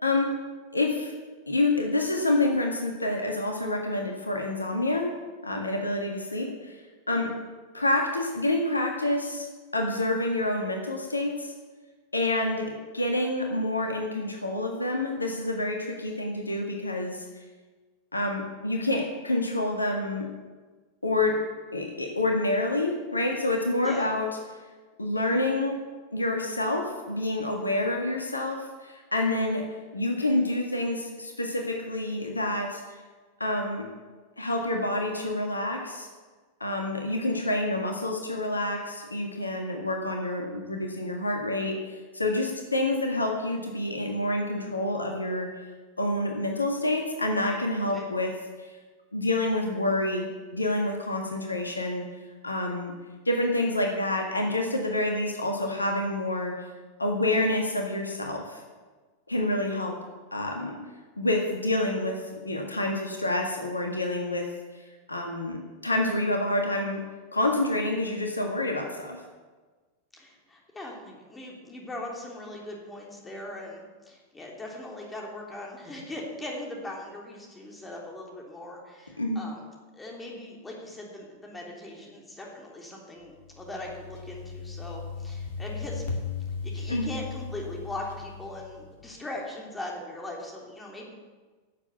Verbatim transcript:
Um, if you this is something, for instance, that is also recommended for insomnia, um, inability to sleep. Um, practice getting practice observing your own mental states and getting more in control of them. This is a very tricky thing to do because, um, you can't control them or i i ordinarily, right? So it's more Yeah. about learning yourself, being aware of yourself, and then you can do things specifically that, um, help your body to relax. Um, you can train your muscles to relax, you can work on your reducing your heart rate. So just things that help you to be in more in control of your own mental states, and that can help Okay. with dealing with worry, dealing with concentration, um, different things like that, and just at the very least, also having more awareness of yourself can really help, um, with dealing with, you know, times of stress or dealing with, um, times where you have a hard time concentrating because 'cause you're just so worried about stuff. Yeah, like, you you brought up some really good points there, and yeah, definitely got to work on get, getting the boundaries to set up a little bit more. Mhm. Um, and maybe, like you said, the the meditation is definitely something that I could look into. So, uh, because you ca- you Mhm. can't completely block people and distractions out of your life, so you know maybe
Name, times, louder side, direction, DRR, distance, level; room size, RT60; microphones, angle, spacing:
voice 1, 0.0-0.4 0.7-1.1 1.5-5.1 5.4-6.8 7.1-7.3 7.7-9.5 9.7-11.5 12.1-17.4 18.1-20.3 21.0-21.4 21.7-24.3 25.0-25.8 26.1-32.8 33.4-33.9 34.4-36.1 36.6-45.5 46.0-48.8 49.1-52.0 52.4-52.9 53.2-56.7 57.0-58.6 59.3-60.0 60.3-60.8 61.2-64.5 64.7-67.0 67.3-69.2 79.2-79.4 86.9-87.1, left 2 dB, 80° left, 2 dB, 1.7 m, -28 dB
voice 2, 70.1-79.6 79.9-86.1 86.6-91.1, left 1 dB, 10° left, -1 dB, 3.3 m, -40 dB
sound 1, 83.4-89.1, left 5 dB, 60° left, 2.2 m, -37 dB
11.5 x 7.2 x 8.3 m, 1.4 s
figure-of-eight pair, 90°, 0 cm